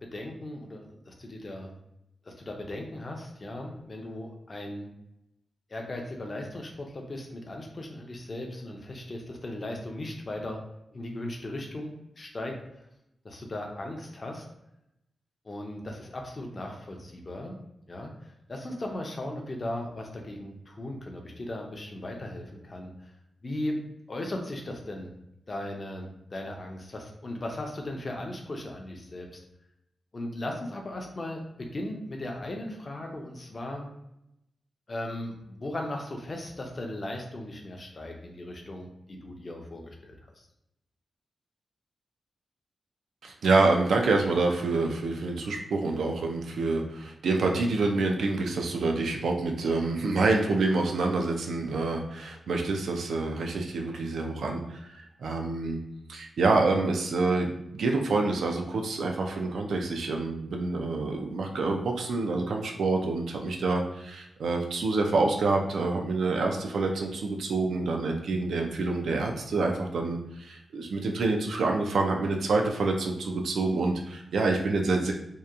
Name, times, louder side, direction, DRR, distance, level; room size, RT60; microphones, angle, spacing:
voice 1, 0.1-1.7 2.3-4.9 5.7-10.6 10.9-12.6 13.2-14.5 15.4-17.6 17.9-23.1 23.4-23.8 24.1-25.1 25.5-29.4 30.1-33.9 34.9-40.4, left 1 dB, 35° left, 1 dB, 0.4 m, -37 dB
voice 2, 43.2-55.8 56.1-75.1, right 3 dB, 80° right, 2 dB, 0.3 m, -27 dB
2.8 x 2.1 x 2.4 m, 0.84 s
wide cardioid pair, 125°, 0 cm